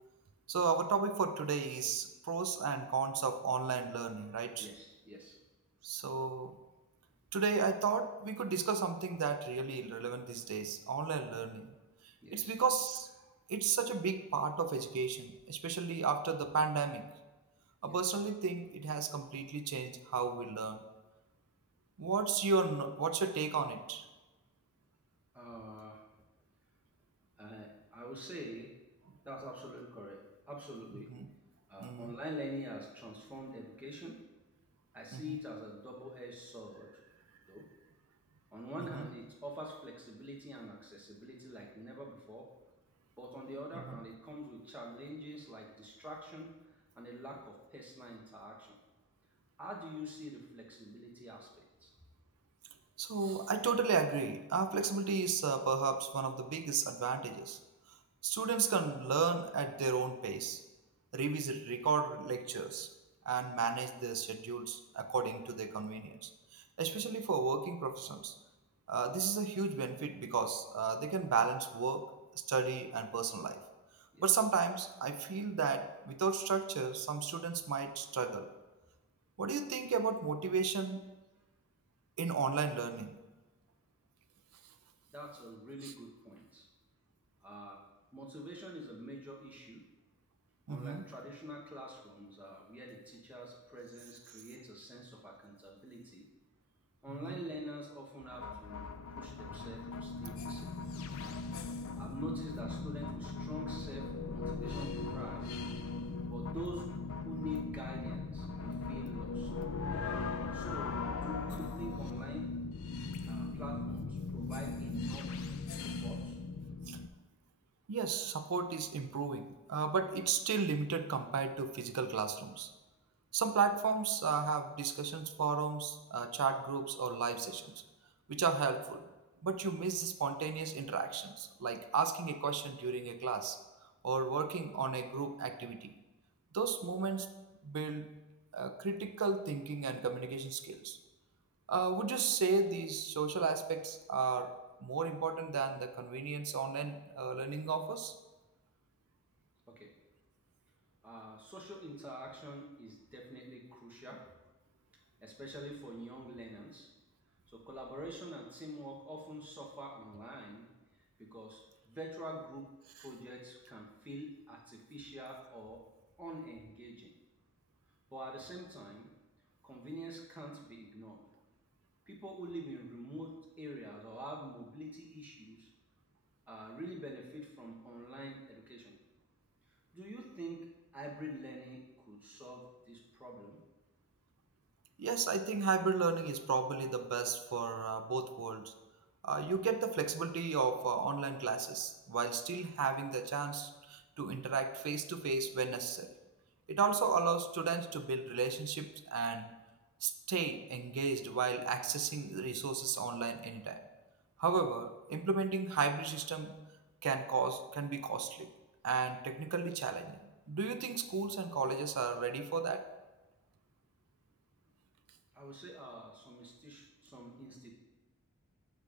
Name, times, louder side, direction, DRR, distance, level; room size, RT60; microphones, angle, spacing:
voice 1, 0.5-4.7 5.8-6.5 7.3-11.7 12.3-13.1 13.5-17.1 17.8-20.8 22.0-24.0 31.1-31.3 31.8-32.1 35.1-35.2 38.9-39.1 43.9-44.0 53.0-57.6 58.2-60.6 61.1-62.9 63.3-68.3 68.9-72.0 72.3-73.6 74.2-78.5 79.4-81.0 82.2-83.2 85.8-85.9 90.7-91.1 97.2-97.4 116.9-117.0 117.9-122.7 123.3-127.8 128.3-129.0 129.4-133.6 134.0-135.9 136.5-137.3 137.6-138.1 138.5-141.0 141.7-144.5 144.8-148.1 185.0-188.7 189.2-196.1 196.7-199.5 200.0-203.8 204.4-206.5 207.0-208.5 208.8-212.8, right 5 dB, 90° right, 9 dB, 0.5 m, -34 dB
voice 2, 4.6-5.4 12.2-12.5 17.8-18.0 25.3-26.0 27.4-28.7 29.2-30.2 30.5-31.1 31.7-34.2 34.9-36.9 37.5-37.7 38.5-42.5 43.2-46.5 46.9-48.7 49.6-51.9 74.1-74.4 85.1-86.7 87.4-87.8 88.1-89.8 90.7-96.2 97.0-100.9 102.0-105.5 106.3-106.9 107.2-109.5 110.5-112.5 113.3-115.4 115.7-116.4 149.7-149.9 151.0-154.2 155.2-156.9 157.5-160.7 161.2-161.6 161.9-162.7 163.0-165.8 166.2-167.1 168.1-169.1 169.6-171.2 172.1-175.7 176.5-178.9 179.9-180.7 180.9-183.6 215.3-217.7, equal, 10° right, -2 dB, 1.0 m, -46 dB
sound 1, 98.2-117.1, left 4 dB, 75° left, 0.4 m, -39 dB
12.0 x 5.1 x 2.5 m, 1.1 s
head